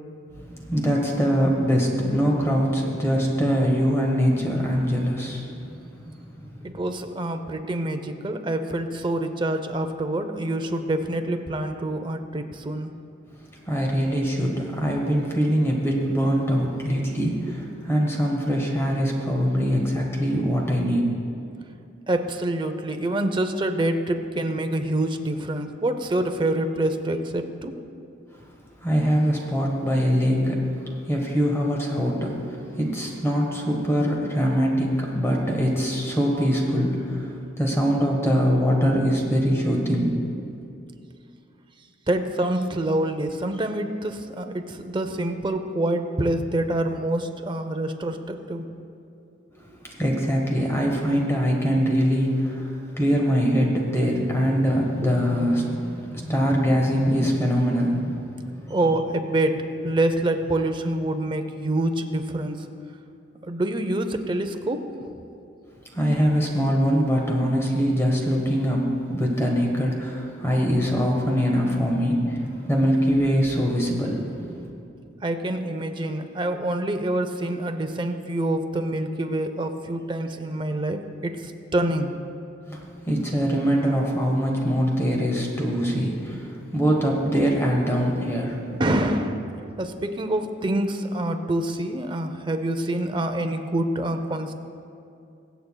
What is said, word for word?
That's the best. No crowds, just uh, you and nature. I'm jealous. It was uh, pretty magical. I felt so recharged afterward. You should definitely plan to a trip soon. I really should. I've been feeling a bit burnt out lately, and some fresh air is probably exactly what I need. Absolutely. Even just a day trip can make a huge difference. What's your favorite place to accept to? I have a spot by a lake a few hours out. It's not super dramatic, but it's so peaceful. The sound of the water is very soothing. That sounds lovely. Sometimes it's, uh, it's the simple, quiet place that are most uh, retrospective. Exactly, I find I can really clear my head there, and uh, the stargazing is phenomenal. Oh, I bet less light pollution would make huge difference. Do you use a telescope? I have a small one, but honestly, just looking up with the naked eye is often enough for me. The Milky Way is so visible. I can imagine. I've only ever seen a decent view of the Milky Way a few times in my life. It's stunning. It's a reminder of how much more there is to see, both up there and down here. Uh, speaking of things uh, to see, uh, have you seen uh, any good uh, cons-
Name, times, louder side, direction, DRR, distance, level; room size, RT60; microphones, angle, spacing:
voice 1, 0.3-5.8 6.3-6.7 13.7-21.1 28.8-30.7 31.1-40.3 49.8-58.8 65.9-74.7 82.6-88.8, equal, 15° left, 0 dB, 1.2 m, -23 dB
voice 2, 6.6-12.9 22.1-27.8 42.1-48.7 55.0-55.1 58.7-62.7 63.4-65.1 75.2-82.1 88.8-94.5, right 1 dB, 25° right, 7 dB, 0.5 m, -26 dB
23.0 x 7.9 x 2.2 m, 2.6 s
head